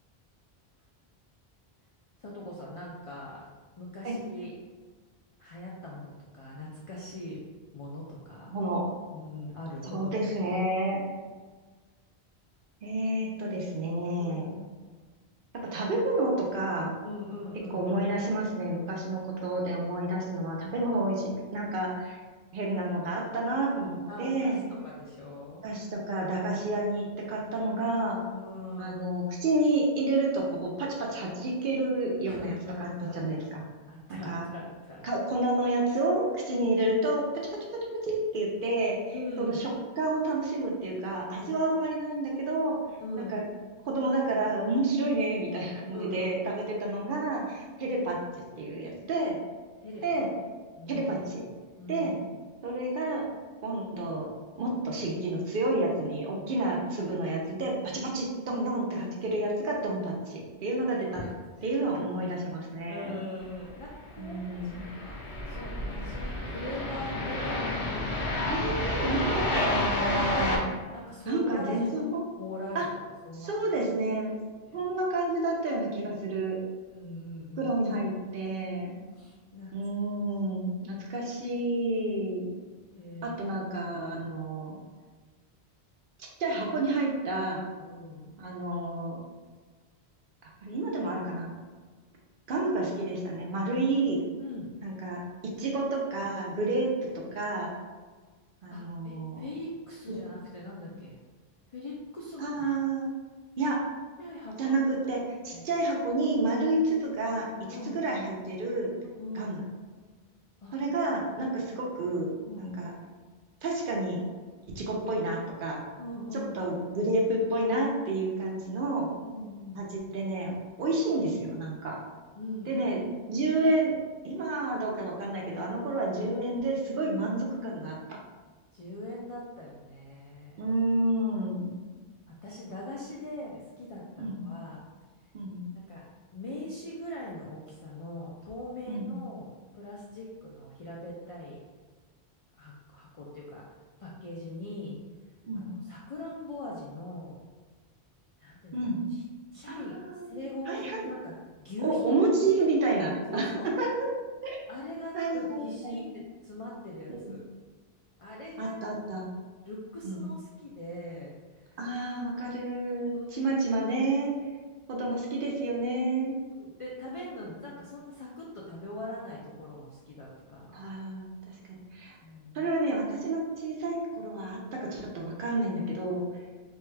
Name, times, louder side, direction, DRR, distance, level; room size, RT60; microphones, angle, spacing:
voice 1, 2.2-3.4 3.8-4.5 5.4-7.5 7.7-8.5 9.1-10.1 10.4-10.6 14.2-14.5 17.0-17.9 24.1-24.5 24.8-25.6 28.3-29.0 32.2-33.4 33.9-35.0 36.6-36.7 39.1-39.6 41.4-41.7 43.0-43.5 45.9-46.4 49.8-50.0 50.8-51.1 51.8-52.2 60.9-61.3 62.9-68.3 70.9-71.9 72.4-72.9 73.2-73.5 74.7-74.8 76.9-77.7 79.2-79.7 82.9-83.4 87.8-88.4 94.4-94.7 98.7-101.2 101.7-102.7 104.2-104.7 105.4-105.7 107.7-108.0 109.2-109.5 110.6-110.7 112.4-112.8 116.0-116.6 119.1-119.8 122.4-122.9 128.7-130.6 132.3-134.8 135.9-136.1 136.3-141.6 142.6-143.6 144.0-145.0 145.5-147.4 148.4-149.2 149.5-150.0 150.3-151.3 151.6-152.0 153.2-153.7 154.7-157.4 158.2-158.9 159.2-159.3 159.6-161.8 163.1-163.2 166.5-170.8 172.2-172.7, left 1 dB, 60° left, -4 dB, 0.3 m, -41 dB
voice 2, 8.5-8.8 9.8-11.0 12.8-14.6 15.6-17.0 17.7-22.2 22.5-24.6 25.6-28.2 28.8-32.5 32.8-33.7 34.1-34.5 35.0-37.2 37.7-39.7 40.0-42.8 43.1-43.4 43.8-49.4 50.0-50.3 50.9-51.5 51.9-52.2 52.6-53.2 53.6-54.3 54.6-61.2 61.6-63.2 64.2-64.8 68.3-70.7 71.3-72.2 72.7-72.9 73.4-74.3 74.7-76.6 77.6-79.0 79.7-82.5 83.2-84.8 86.4-87.7 88.4-89.2 90.6-91.5 92.5-94.2 94.8-96.9 97.3-97.7 98.6-99.4 100.1-100.2 102.4-103.1 103.6-103.8 104.6-108.9 109.3-109.6 110.7-112.9 113.6-114.2 114.8-115.8 116.3-119.1 119.7-122.0 122.7-123.0 123.3-124.0 124.2-128.2 130.6-131.8 134.2-134.4 135.3-135.6 138.9-139.2 145.4-145.7 148.7-149.0 149.7-151.1 151.8-153.5 153.8-154.1 154.4-154.6 155.1-156.0 157.1-157.4 158.6-159.3 160.0-160.3 161.8-164.3 164.9-166.4 170.7-171.6 171.9-172.2 172.5-176.2, right 2 dB, 60° right, -1 dB, 0.7 m, -30 dB
sound 1, 63.9-70.6, left 1 dB, 90° left, 0.9 m, -30 dB
3.1 x 2.2 x 3.2 m, 1.4 s
omnidirectional pair, 1.1 m